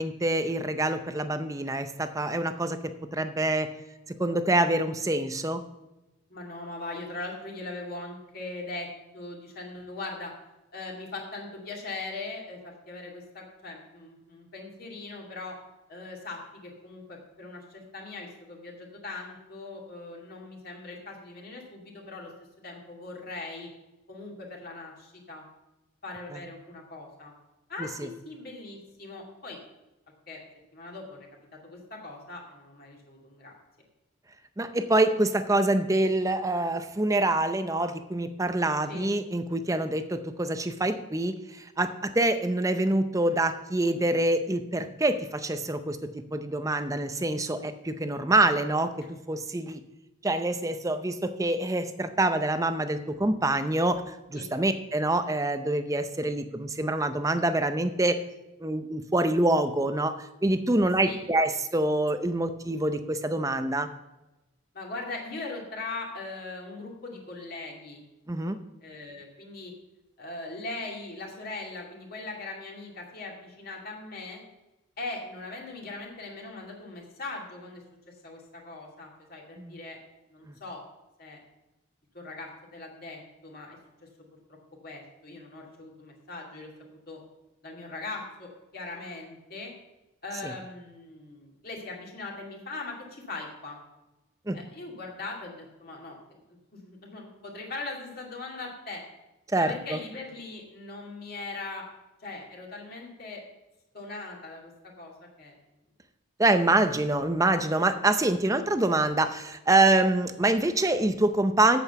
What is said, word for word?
il regalo per la bambina è stata è una cosa che potrebbe, secondo te, avere un senso? Ma no, ma va, io tra l'altro gliel'avevo anche detto dicendo: "Guarda, ehm, mi fa tanto piacere, ehm, farti avere questa cioè, un un pensierino, però, ehm, sappi che comunque per una scelta mia, visto che ho viaggiato tanto, uhm, non mi sembra il caso di venire subito, però allo stesso tempo vorrei comunque per la nascita fare avere Okay. una cosa". Sì, "Ah sì, sì. sì, bellissimo". Poi qualche settimana dopo è recapitato questa cosa e non ho mai ricevuto un grazie. Ma e poi questa cosa del, ehm, funerale, no, di cui mi Sì. parlavi, in cui ti hanno detto: "Tu cosa ci fai qui?" A a te non è venuto da chiedere il perché ti facessero questo tipo di domanda? Nel senso, è più che normale, no, che tu fossi lì. Cioè, nel senso, visto che, eh, si trattava della mamma del tuo compagno, Sì. giustamente, no, ehm, dovevi essere lì. Mi sembra una domanda veramente, mhmm, fuori luogo, no, quindi tu non hai Sì. chiesto il motivo di questa domanda? Ma guarda, io ero tra, ehm, un gruppo di colleghi, Mh-mh. ehm, quindi, ehm, lei la sorella, quindi quella che era mia amica, si è avvicinata a me e, non avendomi chiaramente nemmeno mandato un messaggio quando è successa questa cosa, cioè sai per Mh. dire: "Non Mh. so se il tuo ragazzo te l'ha detto, ma è successo purtroppo questo". Io non ho ricevuto un messaggio, io l'ho saputo dal mio ragazzo chiaramente. Sì. Ehm, lei si è avvicinata e mi fa: "Ah, ma che ci fai qua?" Eh, Mh. io ho guardato e ho detto: "Ma no, che non potrei fare la stessa domanda a te". Ma perché lì Certo. per lì non mi era cioè ero talmente stonata da questa cosa che, mhmm Eh, immagino, immagino. Ma ah, senti un'altra domanda, ehm, ma invece il tuo compagn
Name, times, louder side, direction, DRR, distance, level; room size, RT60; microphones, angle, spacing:
voice 1, 0.0-3.7 4.1-5.6 27.8-28.1 34.6-49.8 50.2-58.2 58.6-63.9 68.3-68.6 79.6-79.8 80.5-80.6 90.4-90.5 94.5-94.6 99.5-100.0 106.4-111.8, right 2 dB, 15° right, 10 dB, 0.5 m, -26 dB
voice 2, 6.3-8.9 9.1-10.3 10.7-15.5 15.9-22.3 22.6-23.7 24.1-25.4 26.0-27.3 27.7-29.6 30.3-30.4 30.7-31.2 31.5-33.6 38.9-39.1 54.3-54.5 61.0-61.2 64.7-68.0 68.8-69.7 70.2-74.4 75.0-77.8 78.2-80.0 80.3-80.8 81.2-81.4 82.1-83.8 84.8-86.7 87.1-87.2 87.6-89.7 90.2-93.8 94.5-96.2 96.5-99.0 99.6-101.8 102.2-103.4 103.9-105.5, left 3 dB, 45° left, -1 dB, 2.3 m, -40 dB
8.2 x 7.7 x 6.8 m, 1.0 s
head